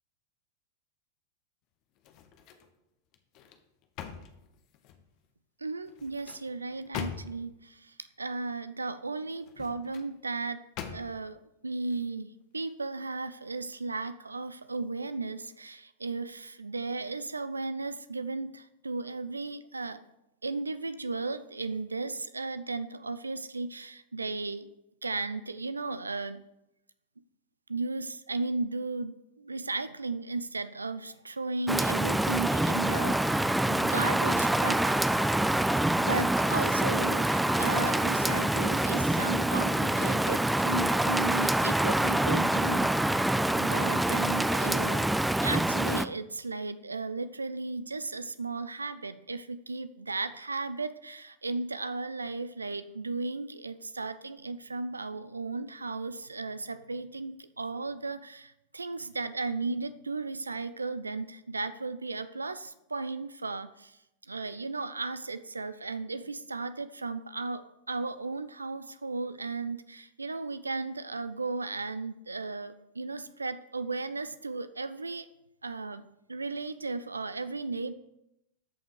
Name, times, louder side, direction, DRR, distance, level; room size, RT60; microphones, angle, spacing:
sound 1, 2.0-2.7 3.1-5.1 5.8-7.6 9.3-10.1 10.8-11.4 11.8-12.1, left 8 dB, 40° left, 1.0 m, -43 dB
voice 1, 5.6-10.6 10.9-20.0 20.4-24.7 25.0-26.4 27.7-35.0 36.0-45.1 45.4-75.3 75.6-76.0 76.3-77.9, right 3 dB, 80° right, 14 dB, 0.4 m, -35 dB
Rain, 31.7-46.1, right 1 dB, 5° right, 0.4 m, -26 dB
13.5 x 5.6 x 4.7 m, 0.85 s
figure-of-eight pair, 90°, 0 cm